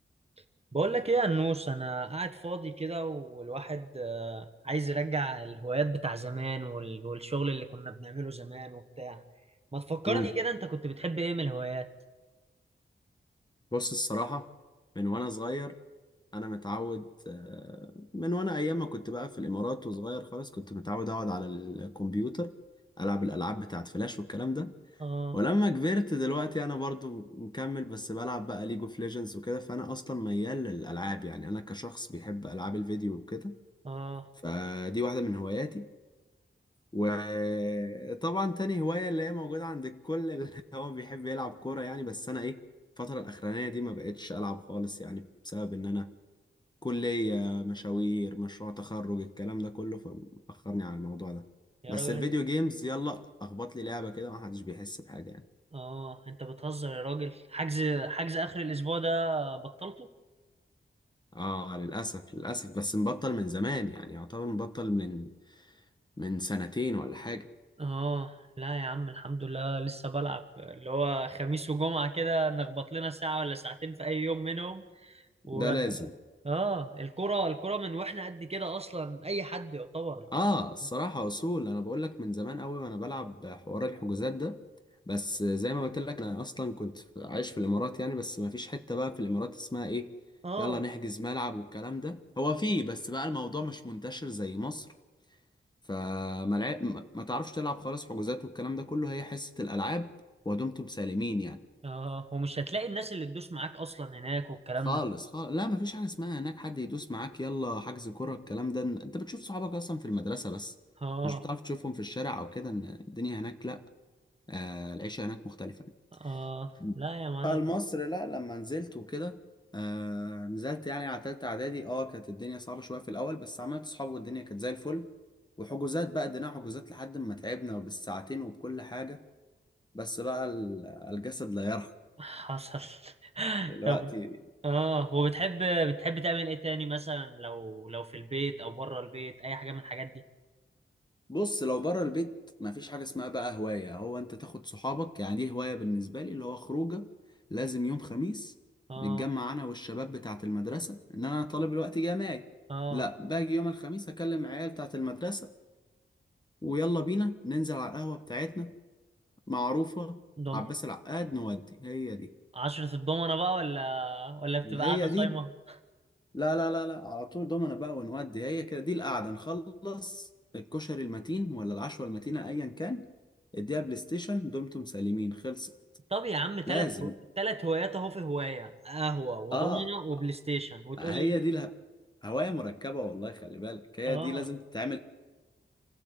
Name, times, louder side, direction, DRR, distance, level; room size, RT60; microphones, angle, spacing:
voice 1, 0.7-9.2 9.7-11.9 25.0-25.4 33.8-34.3 51.8-52.3 55.7-60.1 67.8-75.9 76.4-80.3 90.4-90.8 101.8-105.0 111.0-111.4 116.2-117.7 132.2-134.1 134.6-140.2 148.9-149.3 152.7-153.0 160.4-160.7 162.5-165.5 176.1-177.1 177.4-181.4 184.1-184.5, right 3 dB, 30° right, 6 dB, 1.3 m, -33 dB
voice 2, 13.7-14.5 14.9-15.8 16.3-22.6 23.0-24.7 25.3-33.6 34.4-35.9 36.9-42.6 43.0-46.1 46.8-51.5 51.9-55.4 61.3-65.7 66.2-67.5 75.5-76.1 80.3-84.6 85.1-90.1 90.6-94.9 95.9-100.1 100.4-101.6 104.8-110.7 111.2-113.8 114.5-115.8 116.3-116.4 116.8-116.9 117.4-119.4 119.7-125.1 125.6-129.2 129.9-131.9 133.7-134.3 141.3-142.3 142.6-147.1 147.5-148.5 149.0-152.5 152.9-155.5 156.6-158.8 159.5-160.2 160.5-162.3 164.6-165.3 166.3-170.3 170.5-173.1 173.5-175.7 176.7-177.1 179.5-179.9 181.0-181.7 182.2-185.0, left 1 dB, 20° left, 8 dB, 1.2 m, -34 dB
26.5 x 16.5 x 8.1 m, 1.3 s
wide cardioid pair, 100°, 21 cm